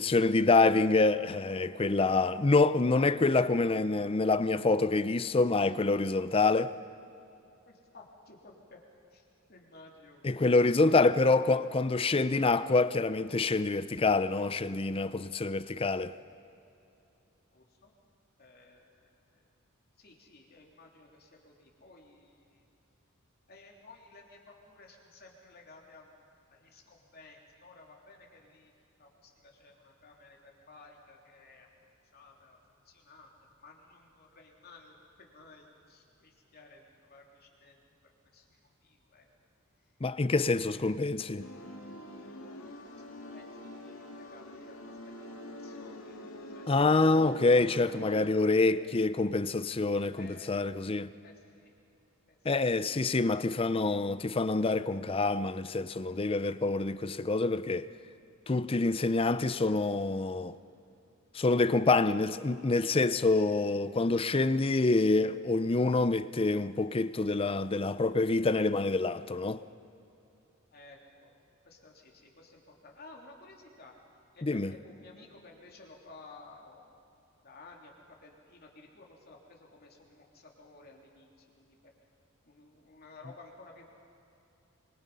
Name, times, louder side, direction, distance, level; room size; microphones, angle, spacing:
voice 1, 0.0-6.8 10.2-16.1 40.0-41.5 46.7-51.1 52.4-57.9 58.5-60.5 61.3-69.6 74.4-74.7, left 3 dB, 25° left, 0.5 m, -26 dB
voice 2, 7.6-8.8 9.1-10.4 10.9-11.6 17.5-17.9 18.4-19.4 20.0-22.7 23.5-26.2 26.5-28.7 29.0-31.7 32.1-32.6 32.8-33.3 33.6-39.3 42.8-44.9 45.3-46.2 46.5-47.3 48.6-48.9 50.1-50.6 51.2-51.8 52.3-52.7 53.2-53.8 61.9-62.4 70.7-71.3 71.6-73.9 74.3-76.8 77.4-81.9 82.4-84.0, left 3 dB, 50° left, 3.2 m, -55 dB
sound 1, 41.4-48.3, left 1 dB, 85° left, 2.3 m, -45 dB
25.5 x 25.0 x 5.5 m
head